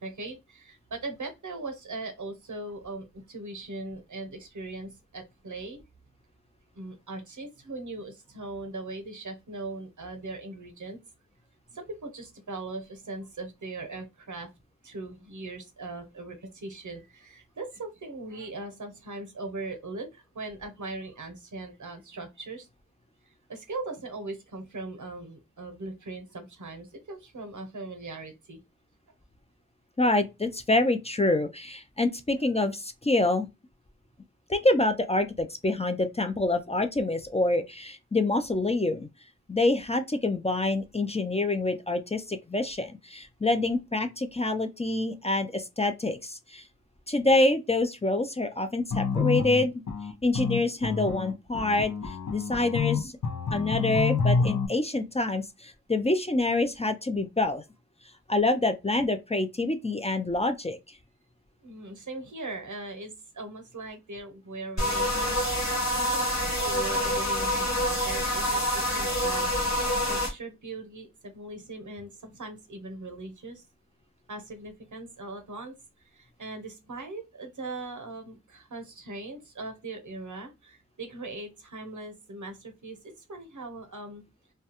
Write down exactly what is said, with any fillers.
decade. But I bet there was uh, also um, intuition and experience at play. Mm, artists who knew a stone the way the chef known uh, their ingredients. Some people just develop a sense of their uh, craft through years of repetition. That's something we uh, sometimes overlook when admiring ancient uh, structures. A skill doesn't always come from um, a blueprint. Sometimes it comes from a familiarity. Right, that's very true. And speaking of skill, think about the architects behind the Temple of Artemis or the Mausoleum. They had to combine engineering with artistic vision, blending practicality and aesthetics. Today, those roles are often separated. Engineers handle one part, designers another, but in ancient times, the visionaries had to be both. I love that blend of creativity and logic. Mm, same here. Uh, it's almost like they're wearing multiple hats for the main success. They have vision for structure, beauty, symbolism, and sometimes even religious uh, significance all at once. And despite the um, constraints of their era, they create timeless masterpieces. It's funny how um,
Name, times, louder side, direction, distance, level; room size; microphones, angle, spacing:
voice 1, 0.0-5.8 6.7-11.0 11.7-14.5 14.8-22.7 23.2-28.6 61.6-73.6 74.3-84.2, right 2 dB, 80° right, 0.7 m, -40 dB
voice 2, 30.0-33.5 34.5-39.1 39.5-46.6 47.1-49.7 50.2-53.1 53.5-57.6 58.3-60.8, left 2 dB, 20° left, 0.3 m, -26 dB
sound 1, 48.9-54.7, left 5 dB, 85° left, 0.5 m, -28 dB
sound 2, 64.8-70.3, left 1 dB, 65° left, 1.1 m, -27 dB
2.3 x 2.1 x 2.8 m
wide cardioid pair, 45°, 30 cm